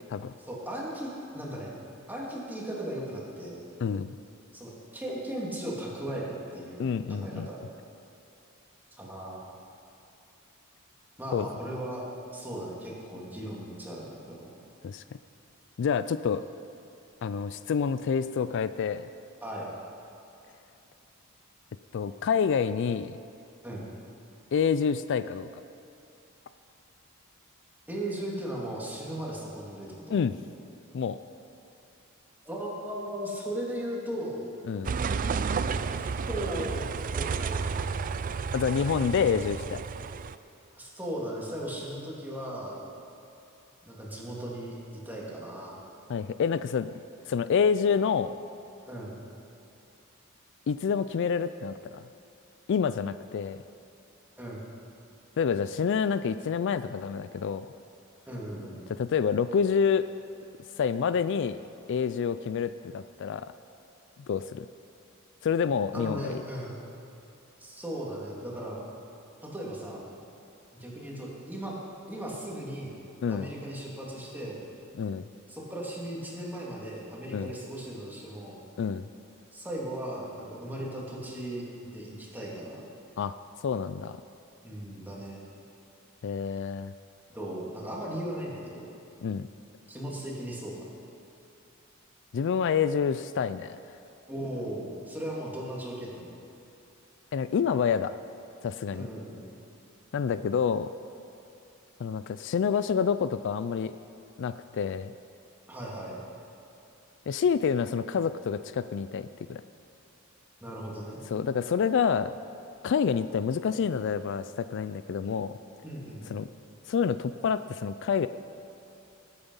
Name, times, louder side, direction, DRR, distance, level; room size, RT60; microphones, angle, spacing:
voice 1, 0.4-1.7 2.1-3.6 4.5-7.6 9.0-9.5 11.2-12.1 12.3-14.5 19.4-19.7 23.6-23.9 27.9-30.2 32.5-34.4 36.3-37.9 40.8-42.8 43.8-45.8 48.9-49.2 54.4-54.7 58.3-58.8 65.9-66.8 67.6-68.8 69.4-70.0 70.7-71.8 72.1-72.9 73.3-74.6 75.5-78.6 79.5-82.8 84.6-85.4 87.3-88.8 89.9-90.9 94.3-96.4 98.9-99.4 105.7-106.2 110.6-111.2 115.8-116.3, right 1 dB, 10° right, -4 dB, 2.6 m, -37 dB
voice 2, 3.8-4.2 6.8-7.5 11.3-11.5 14.8-15.0 15.8-16.4 17.2-19.1 21.9-23.2 24.5-25.5 30.1-30.3 30.9-31.2 34.6-34.9 38.5-39.8 46.1-46.9 47.3-48.3 50.7-52.0 52.7-53.6 55.4-57.7 59.0-60.0 60.8-61.6 61.9-63.5 64.3-64.7 65.4-66.4 73.2-73.5 74.9-75.2 77.3-77.5 78.8-79.0 83.2-83.3 83.6-84.2 86.2-86.9 89.2-89.5 92.3-93.8 97.3-98.1 98.6-99.1 100.1-100.9 102.0-103.9 104.4-105.1 107.3-109.6 111.3-112.3 112.8-115.6 116.3-116.5 116.9-118.3, left 6 dB, 60° left, 13 dB, 0.3 m, -28 dB
sound 1, 34.8-40.3, right 5 dB, 40° right, 0.4 m, -31 dB
19.0 x 9.0 x 5.5 m, 2.8 s
head